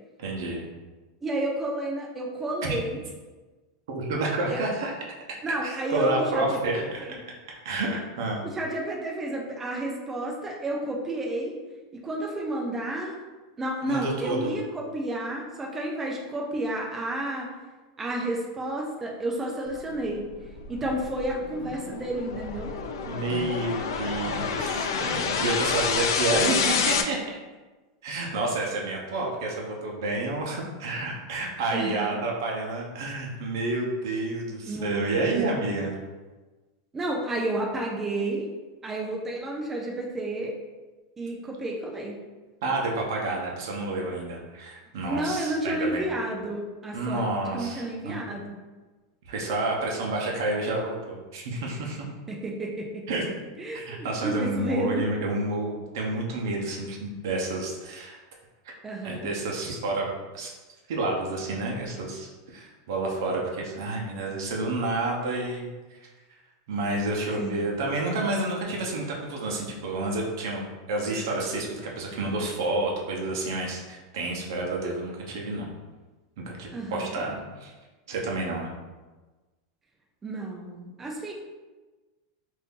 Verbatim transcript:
E aí eu colei na eu colei eu não, aí eu Colar o software. ChatGPT o Hã. ChatGPT fez a a resposta, eu copiei, e quando eu fui mandar não, Mandou não, eu ia tudo. copiar, só que ao invés de copiar a a resposta, eu só selecionei. Então foi a conversa dele, entendeu? Meu Deus. E eu não sabia que era. Nossa, essa é bem atual, porque essa botou bem o a I A Sim. atrapalhando meu Deus do céu. E aí, Nossa. amiga? Não, aí eu apaguei, aí eu voltei lá no ChatGPT e copiei e colei. Ah, deu pra apagar, né, você não leu ainda. Não, eu não Nossa, tinha ainda nem bem. enviado, a sorte que eu não tinha Nossa. nem enviado. Foi só a pressão baixa caiu e já voltou. Nossa, mas Tipo eu isso morro mesmo. eu eu morro tenho muito medo, assim, de dessas eh, Aham. dessas fora ciladas, assim, né, essas bola fora, porque ai meu Deus, vai ser do nada e mas deixa eu ver, Sim. também nunca mais eu nunca tive, assim, muita confusão, assim, tipo, antes eu tinha às vezes histórias você escuta que a pessoa que mandou foto, coisas assim mais tenso, graças a Deus eu nunca tive não. Nunca tive Aham. postado. Você também não, né? Não. Assim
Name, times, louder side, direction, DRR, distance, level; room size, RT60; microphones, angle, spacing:
voice 1, 0.2-0.6 2.6-2.8 3.9-4.9 5.6-7.0 7.6-8.4 13.9-14.5 23.1-27.2 28.0-35.9 42.6-46.1 46.9-48.2 49.3-52.1 53.1-53.2 53.7-58.2 59.0-60.5 60.9-65.7 66.0-66.1 66.7-75.7 76.4-77.7 78.1-78.7, right 2 dB, 65° right, -1 dB, 0.8 m, -29 dB
voice 2, 1.2-3.0 4.5-4.6 5.4-6.6 7.0-7.2 8.4-11.5 11.9-13.2 13.6-17.5 18.0-20.3 20.7-22.7 26.0-26.1 31.7-32.1 34.7-35.5 36.9-38.5 38.8-40.5 41.2-42.2 45.1-47.2 47.5-48.5 52.3-53.0 53.6-55.1 58.8-59.3 67.4-67.6 76.7-77.2 80.2-81.3, right 1 dB, 10° right, -1 dB, 0.3 m, -31 dB
sound 1, 20.1-27.0, left 6 dB, 80° left, 0.3 m, -28 dB
2.7 x 2.6 x 3.6 m, 1.2 s
supercardioid pair, 170°, 2 cm